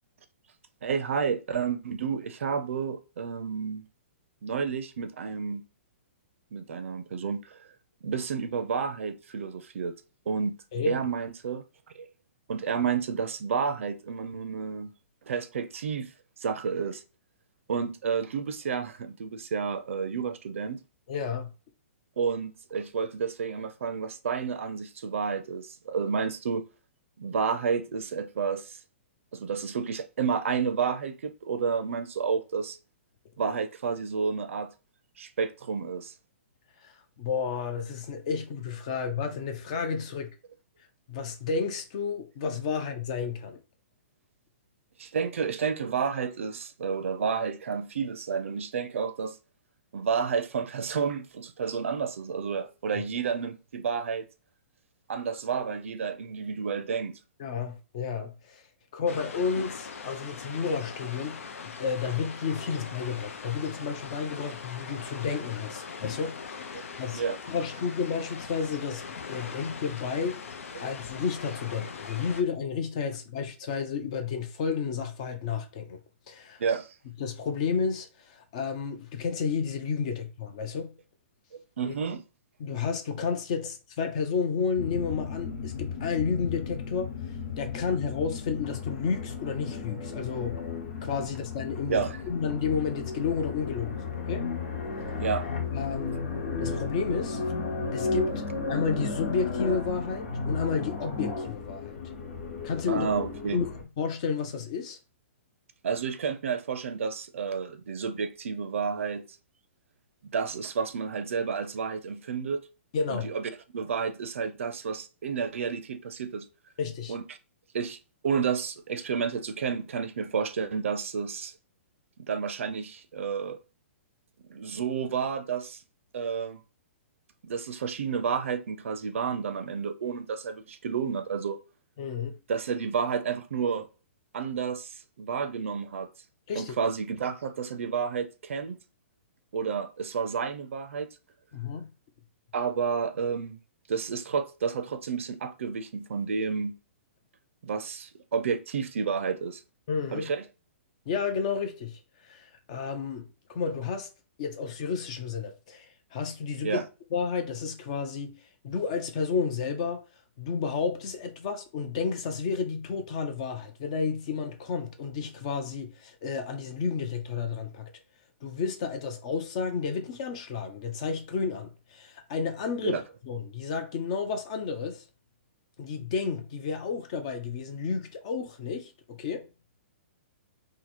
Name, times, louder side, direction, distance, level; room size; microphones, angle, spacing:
voice 1, 0.8-3.9 4.4-5.7 6.5-7.7 8.0-10.0 10.3-11.6 11.9-12.1 12.5-14.9 15.3-16.1 16.4-17.0 17.7-20.8 22.2-26.7 27.2-28.8 29.3-32.8 33.4-34.7 35.2-36.1 45.0-49.4 49.9-54.3 55.1-57.2 66.7-66.8 67.1-67.4 70.7-70.9 76.6-76.9 81.8-82.2 91.9-92.2 95.2-95.5 102.9-103.6 105.8-109.3 110.2-112.6 113.1-116.5 117.1-117.4 117.7-118.0 118.2-121.5 122.2-123.6 124.5-125.8 126.1-126.6 127.4-131.6 132.5-133.9 134.3-136.1 136.5-138.8 139.5-141.1 142.5-143.6 143.9-146.8 147.6-149.6 150.1-150.4 156.6-156.8 172.8-173.0, right 6 dB, 70° right, 0.6 m, -30 dB
voice 2, 21.1-21.5 36.8-36.9 37.2-40.3 41.1-43.6 57.4-58.6 58.9-61.4 61.8-66.7 67.0-67.2 67.5-69.0 69.3-70.4 70.8-76.0 76.3-76.6 77.2-80.9 81.8-81.9 82.6-90.6 91.0-94.5 95.7-96.2 96.6-97.4 97.9-102.0 102.6-103.1 103.5-103.7 104.0-105.0 112.9-113.3 116.8-117.1 132.0-132.4 136.5-136.7 141.5-141.9 149.9-150.3 151.1-154.1 154.4-156.8 157.1-158.3 158.6-160.0 160.4-167.9 168.4-175.0 175.8-179.5, left 6 dB, 30° left, 0.5 m, -31 dB
sound 1, 59.1-72.4, left 5 dB, 85° left, 0.6 m, -41 dB
sound 2, 84.8-103.8, left 4 dB, 50° left, 1.0 m, -34 dB
2.9 x 2.6 x 4.1 m
hypercardioid pair, 175°, 7 cm